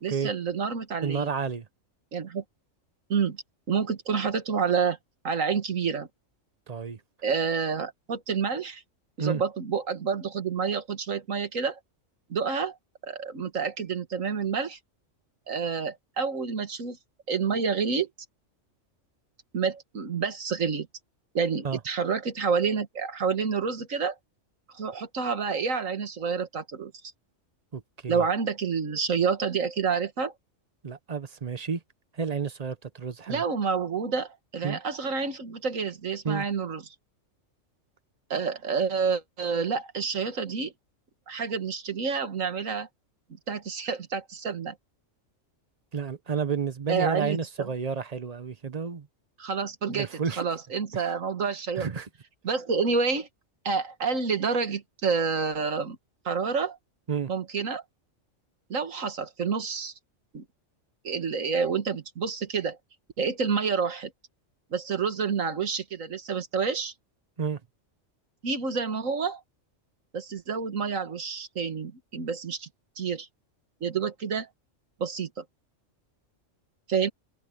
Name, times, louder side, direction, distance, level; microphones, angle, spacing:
voice 1, 0.0-1.3 2.1-2.4 3.1-3.4 3.7-5.0 5.2-6.1 7.2-8.8 9.2-11.8 12.3-12.8 13.0-14.8 15.5-17.0 17.3-18.1 19.5-20.9 21.3-24.2 24.7-26.9 28.1-30.3 33.3-36.8 38.3-40.7 41.3-42.9 43.5-44.7 46.9-47.7 49.4-51.9 52.4-53.3 53.7-56.0 56.3-56.8 57.3-57.8 58.7-59.9 60.3-60.4 61.0-62.8 63.2-64.1 64.7-66.9 68.4-69.4 70.1-72.7 73.0-73.3 73.8-74.5 75.0-75.4 76.9-77.1, right 5 dB, 90° right, 2.1 m, -28 dB
voice 2, 1.0-1.7 6.7-7.0 9.2-9.4 21.6-21.8 27.7-28.3 30.8-31.8 32.1-33.4 34.6-34.8 36.2-36.5 45.9-49.1 49.9-50.5 50.9-51.0 51.8-52.1 57.1-57.3 67.4-67.6, right 6 dB, 35° right, 0.9 m, -31 dB
omnidirectional pair, 1.3 m